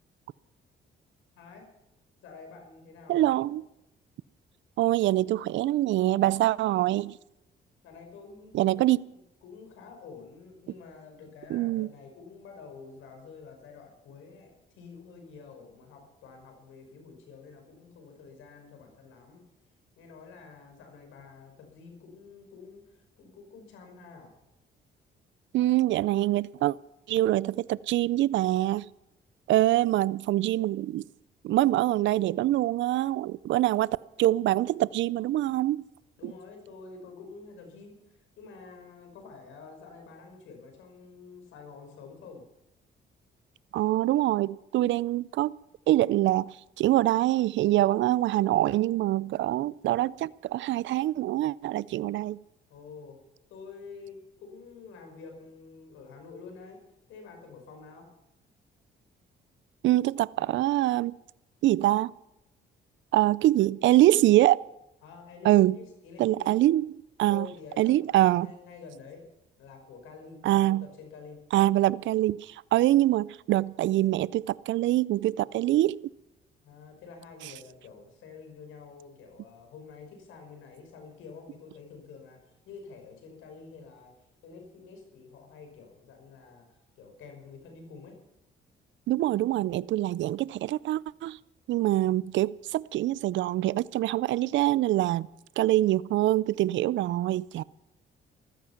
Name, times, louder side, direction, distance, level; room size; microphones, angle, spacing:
voice 1, 2.2-3.3 7.8-19.4 20.0-24.3 29.7-30.1 36.2-42.4 52.7-53.2 53.5-56.8 57.1-58.1 65.0-66.5 67.3-69.3 69.6-70.4 70.7-71.4 76.6-84.1 84.4-86.6 87.0-88.2, left 5 dB, 90° left, 5.5 m, -48 dB
voice 2, 3.1-3.6 4.8-7.2 8.5-9.0 11.5-11.9 25.5-26.8 27.1-28.8 29.5-31.0 31.4-33.9 34.2-35.8 36.2-36.3 43.7-45.5 45.9-46.5 46.8-52.4 59.8-61.2 61.6-62.1 63.1-64.6 65.4-65.8 66.2-66.9 67.2-67.5 67.8-68.5 70.4-70.8 71.5-76.0 89.1-91.4 91.7-95.3 95.6-97.6, right 15 dB, 70° right, 0.5 m, -24 dB
15.0 x 13.5 x 5.9 m
cardioid pair, 90°, 20 cm